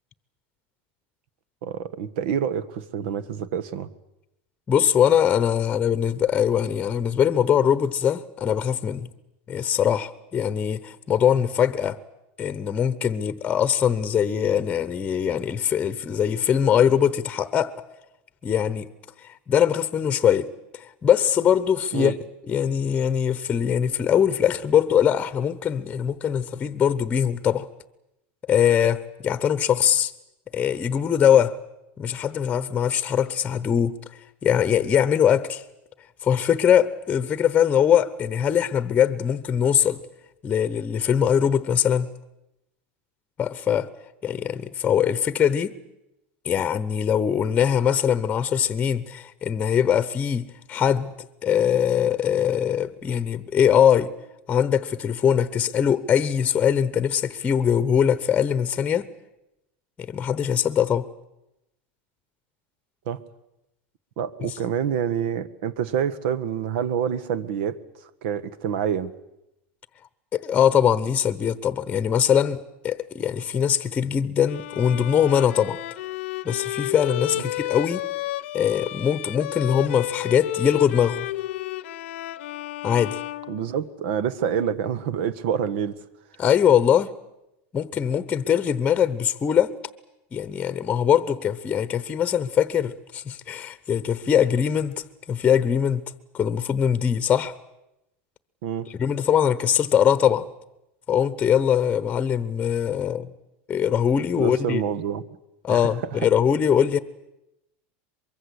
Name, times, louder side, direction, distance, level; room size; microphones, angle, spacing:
voice 1, 1.6-3.9 21.9-22.1 63.1-63.2 64.2-67.8 68.2-69.1 83.5-85.9 98.6-98.9 104.3-105.2 105.7-105.9 106.2-106.3, right 8 dB, 70° right, 1.5 m, -27 dB
voice 2, 4.7-9.1 9.5-12.0 12.4-17.8 18.4-18.9 19.5-22.1 22.4-27.7 28.5-30.1 30.5-31.6 32.0-33.9 34.4-35.6 36.2-40.0 40.4-42.1 43.4-43.9 44.2-45.7 46.4-51.1 51.4-54.1 54.5-59.1 60.0-61.1 64.4-64.5 70.3-75.8 76.4-78.0 78.5-81.3 82.8-83.2 86.4-87.1 87.7-89.7 90.3-96.0 96.3-97.5 99.0-100.5 101.1-103.3 103.7-104.8 105.6-107.0, left 8 dB, 20° left, 1.0 m, -22 dB
Bowed string instrument, 74.5-84.2, left 15 dB, 90° left, 0.9 m, -32 dB
23.5 x 23.0 x 8.2 m
supercardioid pair, 150°, 6 cm